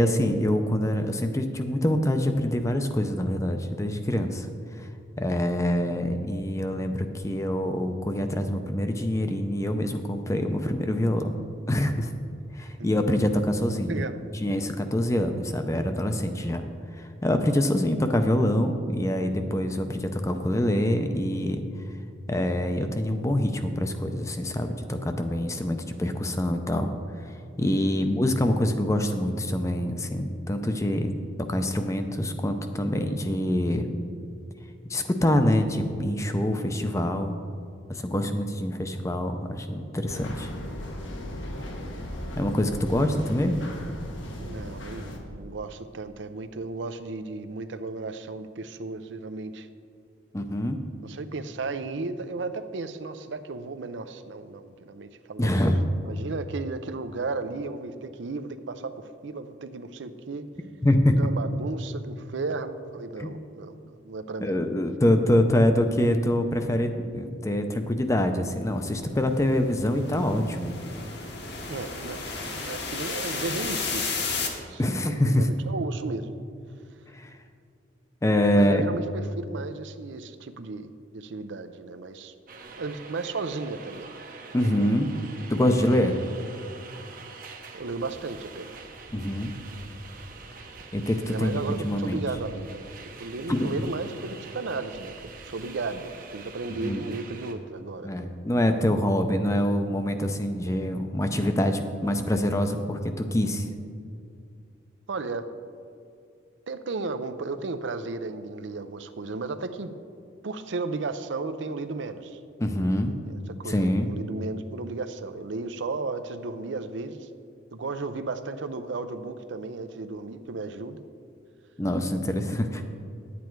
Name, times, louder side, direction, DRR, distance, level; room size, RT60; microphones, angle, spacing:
voice 1, 0.0-4.5 4.8-4.9 5.2-11.4 11.7-12.1 12.5-14.0 14.4-16.7 17.0-21.6 22.3-26.9 27.6-31.1 31.4-33.9 34.9-37.4 37.9-40.5 42.4-43.6 50.3-50.8 55.4-55.8 60.8-61.3 63.2-63.3 64.4-70.8 74.8-75.5 77.1-77.3 78.2-78.8 84.5-85.1 85.5-86.2 89.1-89.5 90.9-92.2 93.5-93.9 96.8-97.0 98.0-103.7 112.6-113.1 113.7-114.1 121.8-122.8, left 1 dB, 15° left, 7 dB, 0.5 m, -25 dB
voice 2, 13.9-14.2 27.8-28.1 43.1-43.3 44.4-49.7 51.0-55.5 56.0-60.4 61.2-64.5 71.7-74.1 74.6-74.8 75.2-76.3 78.5-82.3 82.7-84.1 87.7-88.7 91.2-95.1 95.4-98.1 105.1-105.5 106.7-109.9 110.4-112.4 113.3-117.3 117.7-121.0, right 3 dB, 70° right, 10 dB, 0.5 m, -34 dB
sound 1, 40.1-45.2, left 1 dB, 80° left, 1.3 m, -37 dB
sound 2, 68.5-74.5, left 4 dB, 60° left, 1.3 m, -33 dB
sound 3, 82.5-97.5, right 4 dB, 45° right, 0.8 m, -45 dB
10.5 x 8.5 x 4.5 m, 2.4 s
head